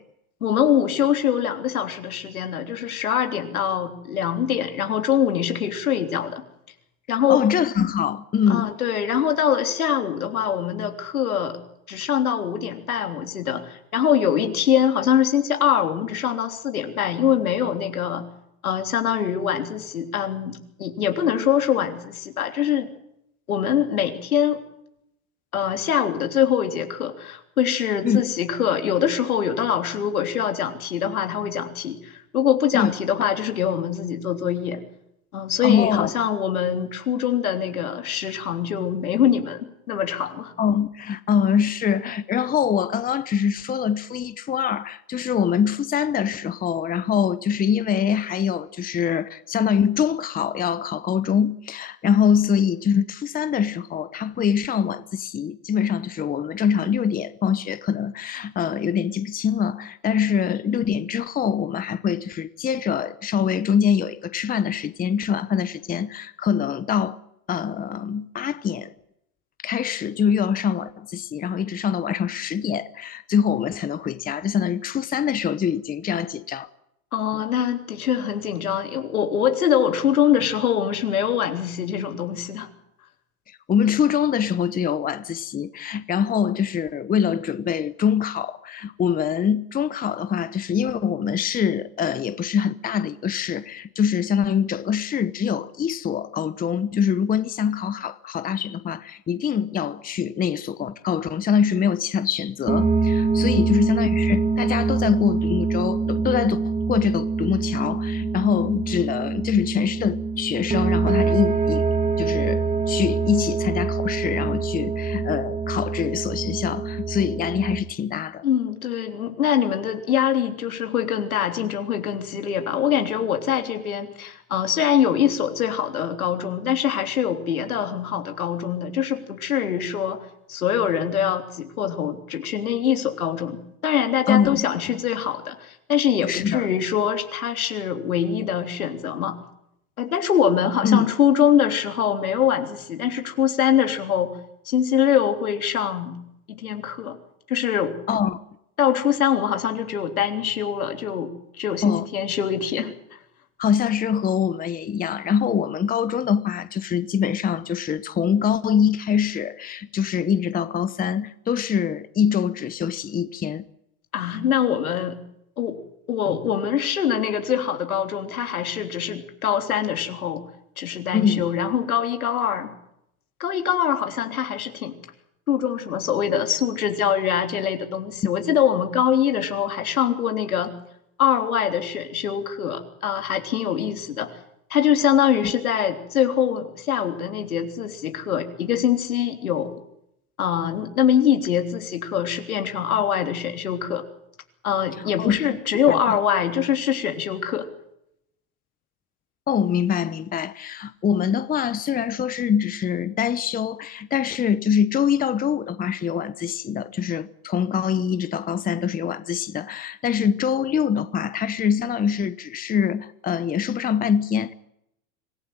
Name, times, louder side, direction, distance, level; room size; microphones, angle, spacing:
voice 1, 0.4-6.4 7.1-7.4 8.5-11.6 11.9-18.3 18.6-22.9 23.5-24.6 25.5-34.8 35.3-40.5 77.1-82.7 103.6-103.8 118.4-139.4 140.0-144.3 144.7-146.2 146.5-147.2 147.5-148.0 148.8-152.9 164.1-165.2 165.6-165.8 166.1-170.4 170.8-172.7 173.4-175.0 175.5-180.7 181.2-184.3 184.7-189.8 190.4-194.0 194.6-197.7, left 9 dB, 85° left, 3.5 m, -23 dB
voice 2, 7.3-8.7 28.0-28.2 32.7-32.9 35.6-36.1 40.6-67.2 67.5-68.9 69.6-76.7 77.3-77.5 83.7-111.9 112.2-118.4 134.3-134.6 136.2-136.7 140.8-141.1 148.1-148.4 151.8-152.1 153.6-163.6 171.1-171.5 178.2-178.3 195.2-195.6 195.9-196.2 199.5-214.5, left 8 dB, 20° left, 0.9 m, -24 dB
sound 1, 102.7-117.8, right 4 dB, 20° right, 2.2 m, -24 dB
25.5 x 16.0 x 9.1 m
hypercardioid pair, 110°, 42 cm